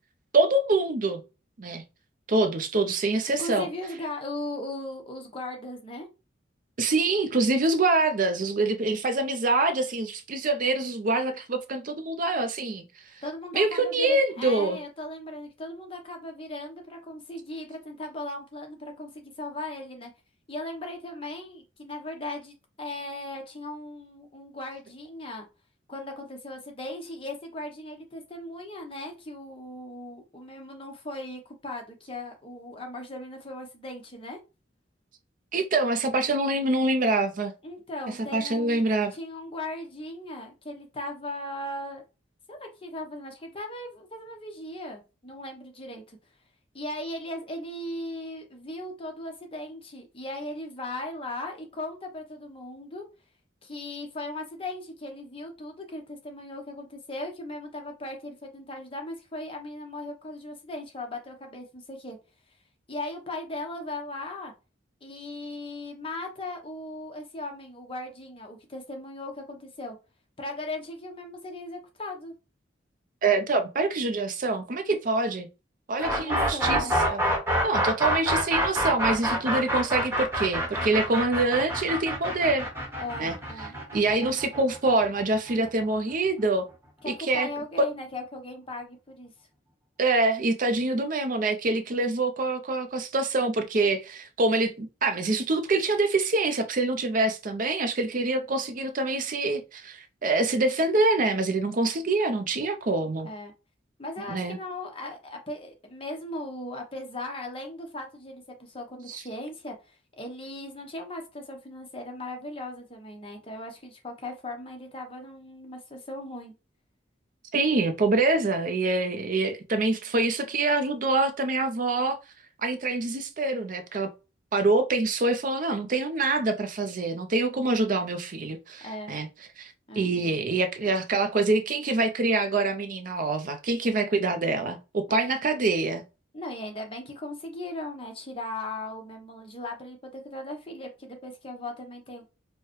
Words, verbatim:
Todo mundo, né, todos, todos sem exceção. Inclusive os, ga- o- o- os guardas, né? Sim, inclusive os guardas, os- ele, ele faz amizade, assim, os prisioneiros, os guardas, acaba ficando todo mundo, ah, assim, Todo mundo meio que acaba virando. É, unido. eu tô lembrando que todo mundo acaba virando pra conseguir, pra tentar bolar um plano pra conseguir salvar ele, né? E eu lembrei também que, na verdade, é, tinha um, um guardinha quando aconteceu o acidente, e esse guardinha ele testemunha, né, que o, o Memo não foi culpado, que a, o, a morte da menina foi um acidente, né? Então, essa parte eu não lembro, não lembrava. Então, Essa tem parte eu não um, lembrava. tinha um guardinha que ele tava. Sei lá o que ele tava fazendo, acho que ele tava fazendo uma vigia, não lembro direito. E aí ele, ele viu todo o acidente. E aí ele vai lá e conta pra todo mundo que foi um acidente, que ele viu tudo, que ele testemunhou o que aconteceu, que o mesmo tava perto e ele foi tentar ajudar, mas que foi a menina morreu por causa de um acidente, que ela bateu a cabeça, não sei o quê. E aí o pai dela vai lá e mata o, esse homem, o guardinha, o que testemunhou o que aconteceu, pra garantir que o mesmo seria executado. É, então, olha que judiação, como é que pode? Olha que Sem noção, né? injustiça. Não, totalmente sem noção, mas isso tudo ele consegue por quê? Porque ele é comandante, ele tem poder, É, né? é. E aí não se conforma de a filha ter morrido Quer e culpar quer. alguém, né? Quer que alguém pague por isso. É, e tadinho do Memo, né? Que ele que levou com a, com a- com a situação, porque como ele. Ah, mas isso tudo porque ele tinha deficiência, porque se ele não tivesse também, acho que ele queria conseguir também se, eh, se defender, né? Mas ele não conseguia, não tinha como, É. Mas eu acho que né? não, a- ape- mesmo apesar, além do fato de ele ser pessoa com deficiência, eles não tinham uma situação financeira maravilhosa também, né? Então eu acho que de qualquer forma ele tava numa situação ruim. Sim, a pobreza. E, é- e também foi isso que ajudou a- também a avó a entrar em desespero, né? Porque ela parou, pensou e falou: não, não tenho nada para fazer, não tenho como ajudar o meu filho, É, né? é. E, e aqu- aquela coisa, e quem que vai criar agora a menina ova? Quem que vai cuidar dela? O pai na cadeia. Não, e ainda bem que conseguiram, né, tirar o Memolo de lá pra ele poder cuidar da filha, porque depois que a avó também tem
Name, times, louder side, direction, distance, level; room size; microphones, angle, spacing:
voice 1, 0.3-1.2 1.6-1.8 2.3-3.7 6.8-12.8 13.5-14.8 35.5-37.5 38.3-39.1 73.2-75.5 75.9-77.2 77.6-82.7 83.2-83.3 83.9-86.6 87.1-87.5 87.8-87.9 90.0-103.3 104.3-104.6 109.1-109.2 117.5-122.2 122.6-124.1 124.5-129.3 129.6-136.0, right 2 dB, 45° right, 0.5 m, -25 dB
voice 2, 3.4-6.1 13.2-20.1 20.5-25.5 25.9-34.4 37.6-38.8 39.1-42.0 42.5-46.2 46.7-53.0 53.6-62.2 62.9-64.5 65.0-70.0 70.4-72.3 76.0-77.0 83.0-84.1 87.0-89.3 103.3-103.5 104.0-116.5 128.8-129.1 129.9-130.1 135.1-135.2 136.3-142.3, left 1 dB, 30° left, 0.8 m, -38 dB
sound 1, 76.0-85.8, equal, 15° right, 1.0 m, -27 dB
4.6 x 2.1 x 3.0 m
head